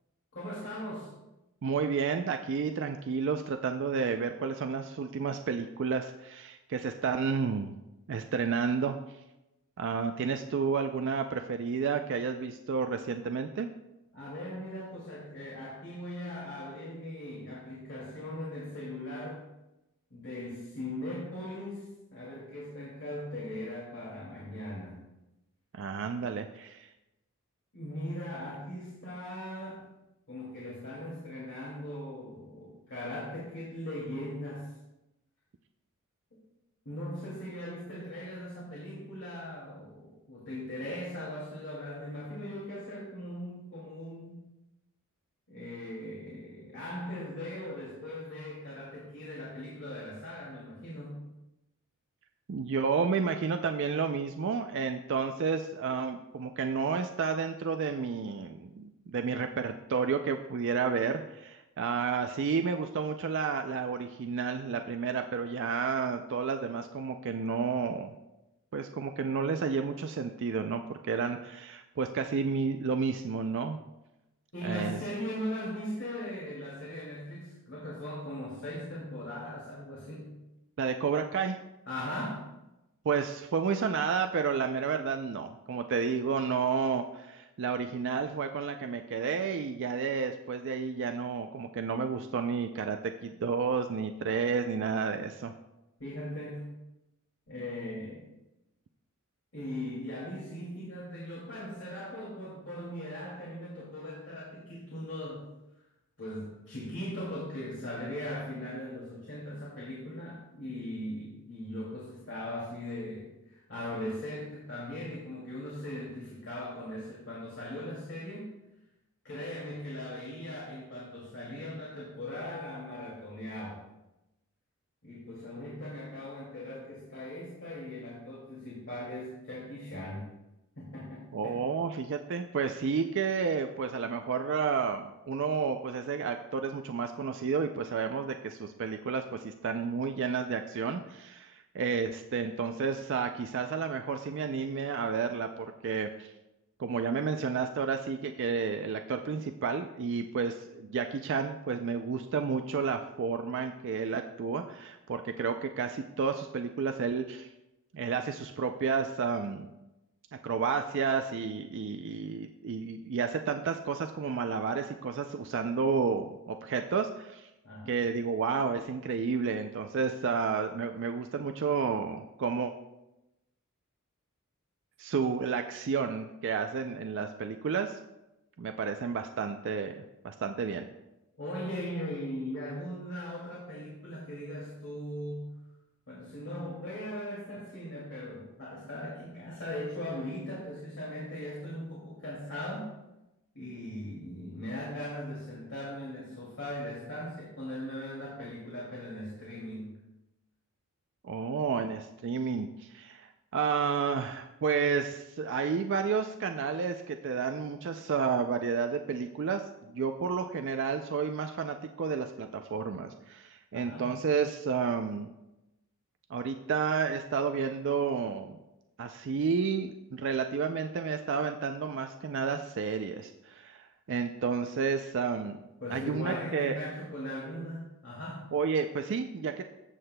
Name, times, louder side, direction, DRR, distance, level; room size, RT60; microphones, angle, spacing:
voice 1, 0.3-1.1 14.1-19.4 20.1-25.0 27.7-29.8 30.3-34.7 36.8-44.4 45.5-51.2 74.5-80.3 81.9-82.5 96.0-96.7 97.5-98.2 99.5-105.5 106.2-118.5 119.2-123.8 125.0-130.3 130.8-131.6 167.6-168.0 181.4-185.6 186.1-192.9 193.5-199.9 213.7-214.1 225.8-228.4, left 1 dB, 65° left, -6 dB, 2.4 m, -39 dB
voice 2, 1.6-7.7 8.1-9.0 9.8-13.7 25.7-26.9 52.5-68.2 68.7-73.8 74.6-75.0 80.8-81.6 83.1-95.5 131.3-146.3 146.8-157.5 157.9-159.6 160.4-167.5 167.9-172.7 175.0-178.0 178.6-180.9 201.2-215.3 216.3-218.6 219.0-225.6 225.9-226.8 228.5-229.6, right 5 dB, 60° right, 7 dB, 0.4 m, -31 dB
14.0 x 7.6 x 2.2 m, 0.95 s
head